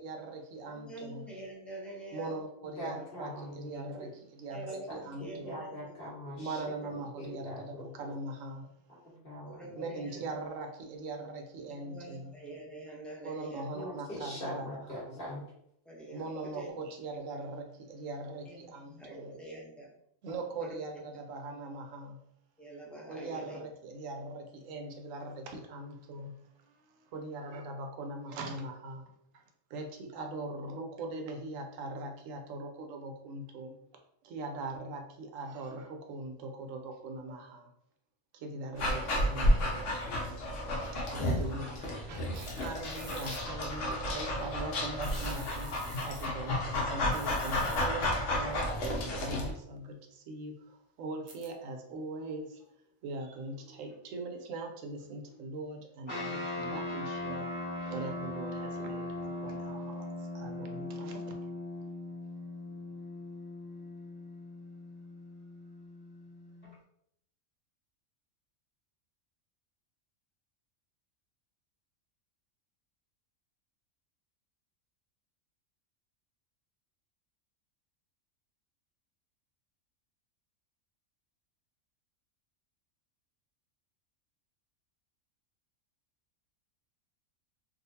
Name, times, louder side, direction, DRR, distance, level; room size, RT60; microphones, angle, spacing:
voice 1, 0.0-1.3 2.1-5.5 6.4-8.7 9.8-12.4 13.2-14.7 15.1-15.2 16.1-19.3 20.2-22.2 23.1-26.4 26.7-29.0 29.7-33.8 34.2-37.7 38.3-39.9 40.3-40.4 40.8-45.7 46.0-52.6 53.0-60.1 60.3-61.3, right 2 dB, 80° right, 4 dB, 1.0 m, -41 dB
voice 2, 0.6-2.4 4.5-5.9 6.6-7.0 9.4-10.2 11.7-13.7 15.9-16.7 17.1-17.5 18.5-19.9 20.6-21.0 22.6-23.6, right 2 dB, ahead, -4 dB, 0.5 m, -45 dB
voice 3, 2.8-4.1 4.9-8.1 9.0-9.9 10.1-10.2 13.7-15.4, equal, 45° left, -7 dB, 1.4 m, -43 dB
Dog, 38.8-49.5, left 1 dB, 70° left, 1.1 m, -32 dB
sound 1, 42.3-43.4 45.0-46.3 47.0-48.1 51.3-51.5, right 4 dB, 60° right, 0.9 m, -50 dB
sound 2, 56.1-66.7, left 2 dB, 25° left, 1.5 m, -40 dB
3.7 x 2.3 x 2.7 m, 0.73 s
omnidirectional pair, 1.4 m